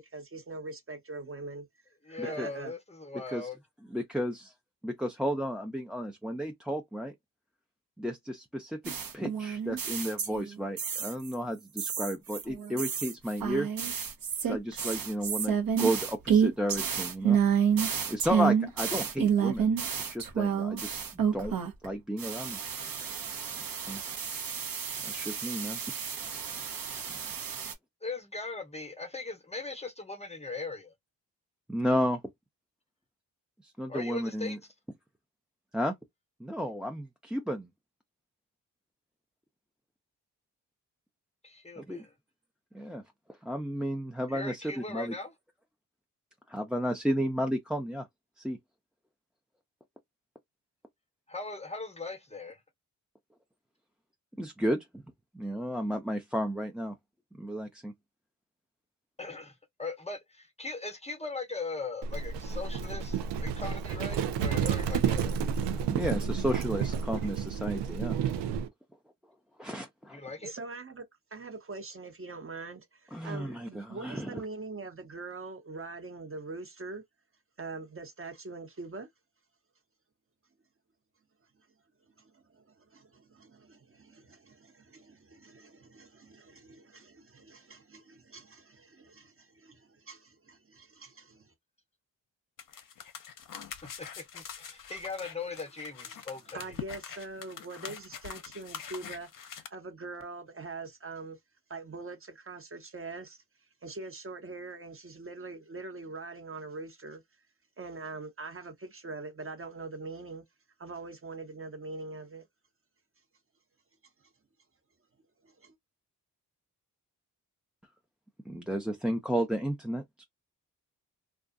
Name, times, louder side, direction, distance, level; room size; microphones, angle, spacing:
voice 1, 0.0-1.7 2.1-2.7 70.2-71.1 71.3-77.0 77.6-79.1 82.2-91.5 96.5-101.4 101.7-103.4 103.8-107.2 107.8-110.4 110.8-112.4 115.4-115.8, right 3 dB, 30° right, 0.9 m, -43 dB
voice 2, 2.1-3.6 28.0-30.9 33.9-34.6 41.4-42.1 44.3-45.3 51.3-52.6 59.2-65.4 66.8-66.9 70.1-70.5 94.0-96.6, left 3 dB, 15° left, 0.8 m, -39 dB
voice 3, 3.9-4.5 4.8-7.1 8.0-13.7 14.4-17.4 18.1-21.5 21.8-22.6 23.9-24.0 25.0-25.8 31.7-32.2 33.8-34.6 35.7-36.0 36.4-37.7 41.8-42.1 42.7-43.0 43.4-45.1 46.5-48.1 48.4-48.6 54.4-55.0 55.3-57.0 57.4-57.9 65.9-68.1 69.6-70.2 73.1-74.4 118.5-120.0, equal, ahead, 0.4 m, -33 dB
sound 1, 8.8-11.3 11.8-21.9 22.2-27.7, right 7 dB, 55° right, 0.9 m, -30 dB
Livestock farm animals working animals, 62.0-68.7, right 7 dB, 90° right, 0.6 m, -31 dB
sound 2, 92.6-99.7, left 8 dB, 50° left, 0.7 m, -44 dB
2.4 x 2.3 x 2.4 m
supercardioid pair, 55°, 40 cm